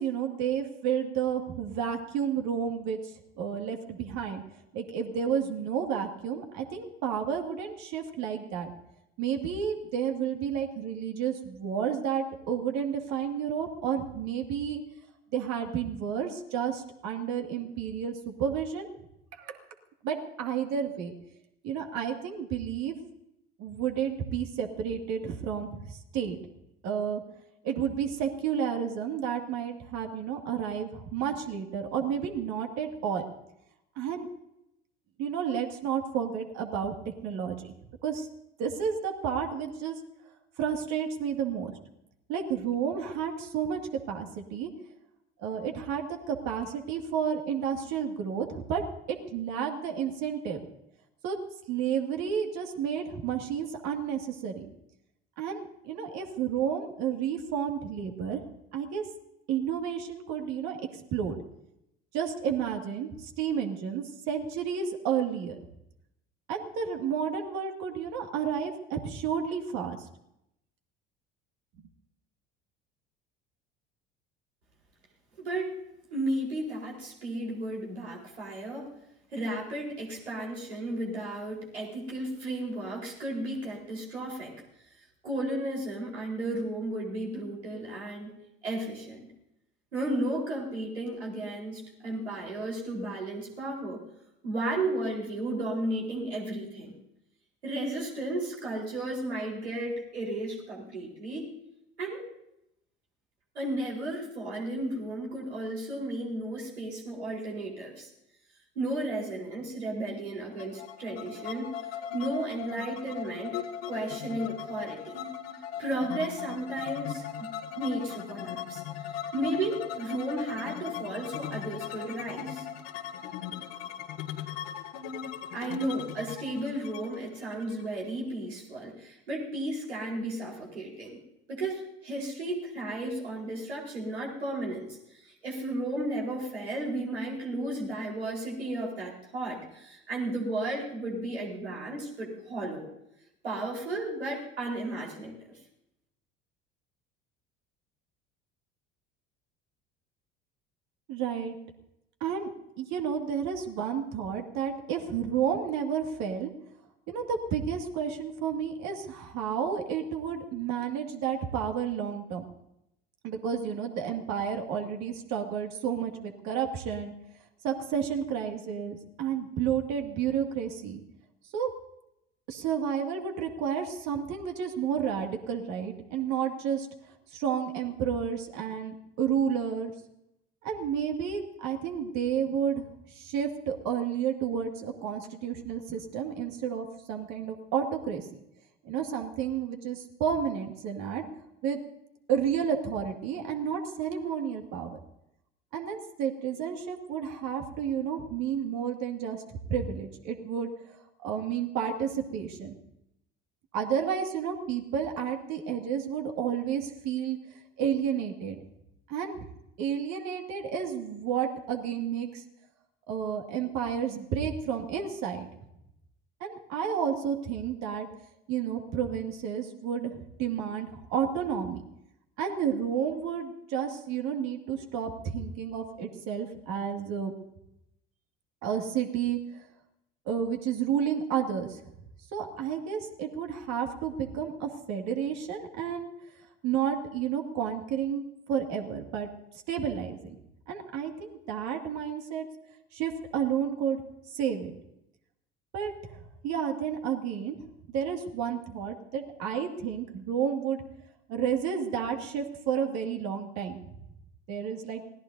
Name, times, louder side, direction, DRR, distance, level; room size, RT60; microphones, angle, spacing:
voice 1, 0.0-3.0 3.4-4.4 4.7-8.7 9.2-14.8 15.3-18.9 19.4-19.6 20.0-21.1 21.6-22.9 23.6-26.4 26.8-27.2 27.6-33.2 34.0-34.3 35.2-36.9 37.2-37.5 38.0-38.3 38.6-40.0 40.6-41.7 42.3-44.7 45.4-48.8 49.1-50.6 51.2-51.4 51.7-54.7 55.4-58.4 58.7-59.0 59.5-60.8 61.1-61.4 62.1-65.6 66.5-70.0 151.1-151.6 152.2-152.5 152.8-156.5 157.1-162.4 163.2-167.1 167.6-171.0 171.5-171.7 172.5-176.9 177.3-179.9 180.6-182.8 183.1-188.3 188.8-191.2 191.6-191.8 192.3-195.0 195.7-199.4 199.7-200.7 201.2-202.7 203.7-207.4 207.8-208.6 209.1-209.4 209.8-212.4 213.1-215.5 216.4-218.1 218.5-221.8 222.4-227.3 228.6-229.6 230.3-231.8 232.3-236.1 236.6-239.3 239.7-240.4 240.7-242.4 242.9-244.0 244.3-244.7 245.7-247.6 247.9-250.8 251.3-253.8 254.5-255.0, right 8 dB, 55° right, 3 dB, 2.3 m, -31 dB
voice 2, 75.4-75.7 76.1-78.9 79.3-84.6 85.2-88.3 88.6-89.3 89.9-94.0 94.4-96.9 97.6-101.5 102.0-102.3 103.5-108.1 108.7-111.7 112.1-113.6 113.9-115.2 115.8-122.7 125.5-131.2 131.5-142.9 143.4-145.4, right 1 dB, 85° right, -3 dB, 4.3 m, -34 dB
sound 1, 110.6-128.3, left 9 dB, 70° left, 2.0 m, -38 dB
27.0 x 17.5 x 2.7 m, 0.82 s
hypercardioid pair, 65°, 32 cm